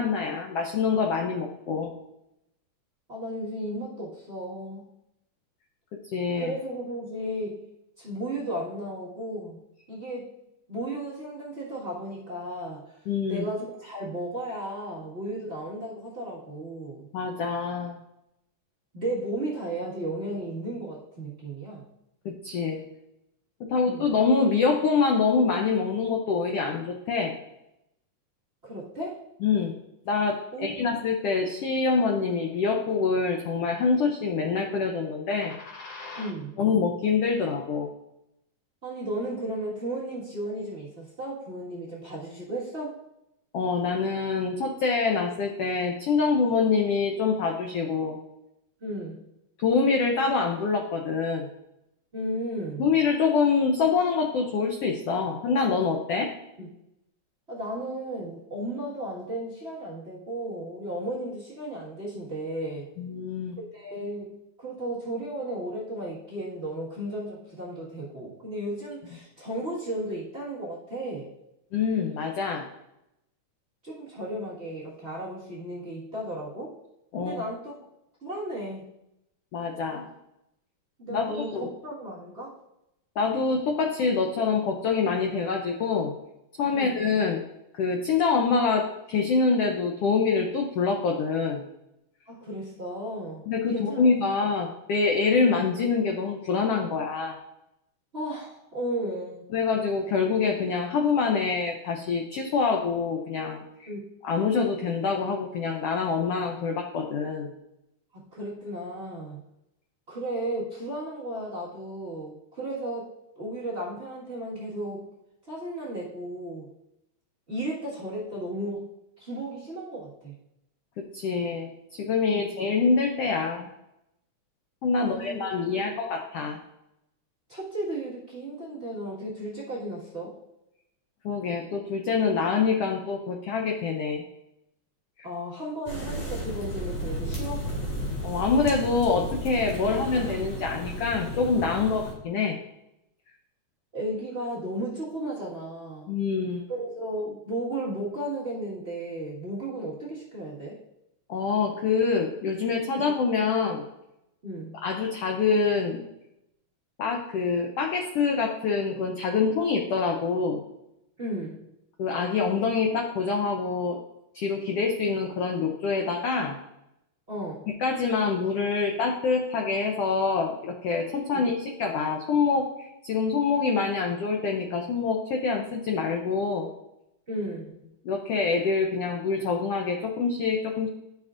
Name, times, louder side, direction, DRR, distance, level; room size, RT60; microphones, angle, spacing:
voice 1, 0.0-1.9 6.1-6.5 13.1-13.4 17.1-18.0 22.2-22.8 23.7-27.3 29.4-29.7 30.1-36.3 36.6-37.9 43.5-48.2 49.6-51.5 52.8-56.3 63.0-63.5 71.7-72.7 77.1-77.4 79.5-80.1 81.1-81.7 83.2-86.1 86.6-87.4 87.7-91.6 93.5-97.4 99.5-103.9 104.2-107.5 121.0-123.7 124.8-126.6 131.2-134.2 138.2-142.6 146.1-146.7 151.3-153.9 154.8-156.0 157.0-160.6 162.0-164.0 164.3-166.6 167.8-176.7 178.0-180.9, left 5 dB, 80° left, 2 dB, 1.3 m, -25 dB
voice 2, 3.1-4.9 6.3-7.6 8.0-9.6 9.9-10.3 10.7-13.0 13.3-17.1 18.9-21.8 23.8-24.0 28.6-29.2 30.5-30.8 36.2-36.6 38.8-43.0 48.8-49.2 52.1-52.8 56.6-56.7 57.5-62.9 63.6-71.3 73.8-76.7 77.2-77.7 78.2-78.9 81.0-82.5 86.7-87.1 92.3-94.1 98.1-99.4 103.9-104.0 108.1-109.4 110.1-115.1 115.5-116.7 117.5-118.9 119.2-120.3 122.3-122.5 125.0-125.9 127.5-130.4 135.2-137.7 139.8-140.0 143.9-146.1 146.7-150.8 154.4-154.8 161.2-161.7 167.3-167.6 171.3-171.4 177.3-177.8, right 1 dB, 30° right, -8 dB, 1.2 m, -34 dB
sound 1, 135.9-142.1, equal, 60° left, 3.5 m, -33 dB
11.5 x 5.9 x 2.5 m, 0.85 s
omnidirectional pair, 3.6 m